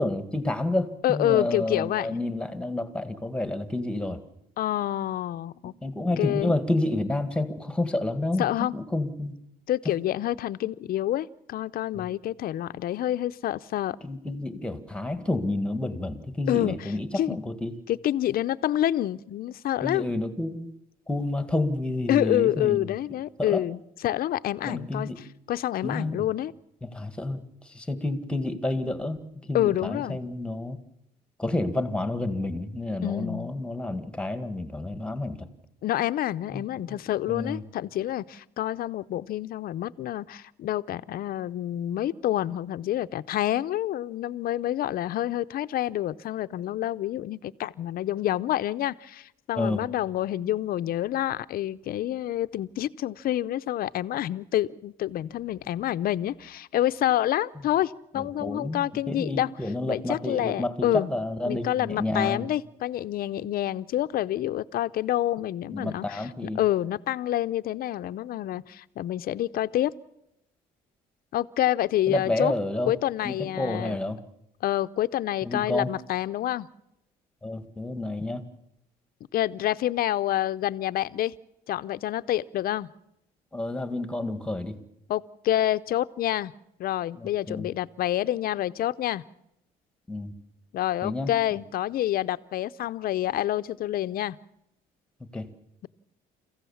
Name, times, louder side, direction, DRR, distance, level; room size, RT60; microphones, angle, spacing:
voice 1, 0.0-4.2 5.8-8.5 8.7-9.3 12.0-12.1 14.0-17.8 19.8-20.7 21.1-22.8 23.4-23.6 24.7-25.2 25.8-26.2 26.8-27.4 27.7-29.2 29.5-30.8 31.4-35.5 36.5-36.6 36.9-37.0 37.3-37.6 49.5-49.8 58.2-62.4 65.7-66.6 72.1-72.9 73.2-74.2 75.4-75.9 77.4-78.5 83.5-84.8 87.2-87.7 90.1-90.3 91.0-91.3 95.3-95.5, left 2 dB, 5° left, 10 dB, 1.9 m, -29 dB
voice 2, 1.0-2.2 4.6-5.7 6.2-6.6 8.4-8.7 9.7-14.0 16.5-17.4 17.9-20.1 22.1-25.1 25.5-26.5 29.5-30.2 33.0-33.5 35.8-59.5 59.9-61.1 61.4-69.9 71.3-72.5 72.9-74.0 74.6-76.7 79.3-81.3 81.7-82.9 85.1-86.5 86.8-89.2 90.7-94.4, left 13 dB, 60° left, 14 dB, 0.7 m, -28 dB
29.5 x 15.5 x 7.2 m, 0.84 s
cardioid pair, 110°, 17 cm